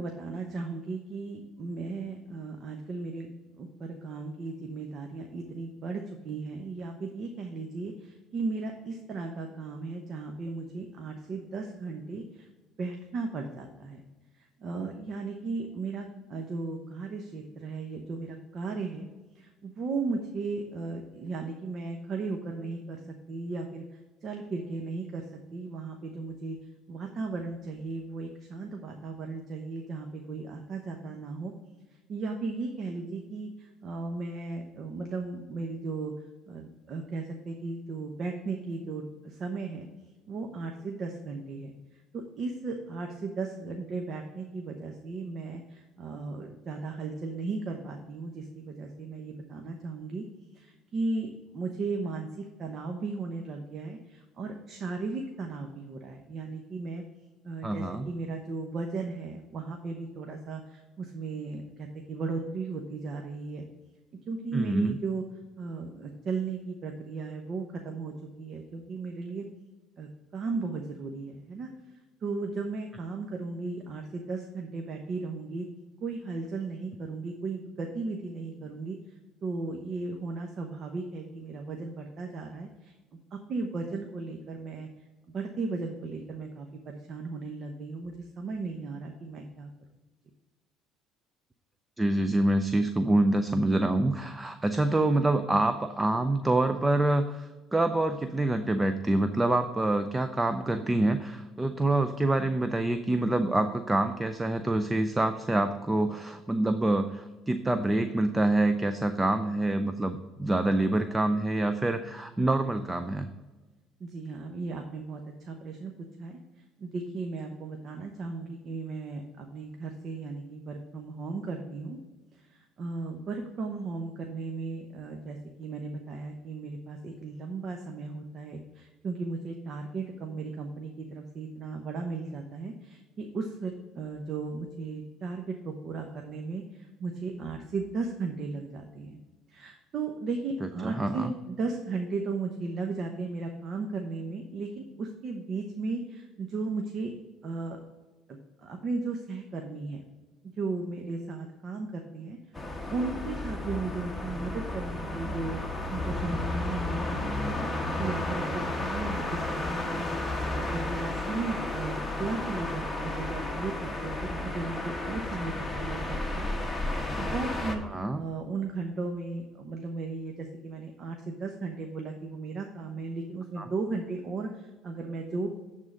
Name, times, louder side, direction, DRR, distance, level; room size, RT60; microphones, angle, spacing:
voice 1, 0.0-3.3 3.6-12.5 12.8-14.0 14.4-19.1 19.3-23.0 23.3-26.6 26.9-31.5 32.1-36.1 36.5-39.9 40.3-41.7 42.1-50.3 50.5-57.0 57.4-63.7 64.3-65.2 65.6-69.5 70.0-71.7 72.2-75.7 76.0-79.0 79.4-82.9 83.3-84.9 85.3-89.7 114.0-115.9 116.2-116.4 116.8-122.0 122.3-139.2 139.5-147.1 147.4-147.8 148.3-150.0 150.4-152.4 152.9-155.6 155.9-166.5 166.9-167.8 168.2-175.5, right 3 dB, 45° right, 3 dB, 0.9 m, -36 dB
voice 2, 57.6-58.1 64.5-65.0 92.0-113.3 140.8-141.3 167.9-168.2 173.6-173.7, right 2 dB, 15° right, 9 dB, 0.5 m, -26 dB
sound 1, 152.5-167.7, left 2 dB, 10° left, 1.3 m, -32 dB
11.0 x 3.7 x 5.1 m, 1.2 s
supercardioid pair, 95°, 0 cm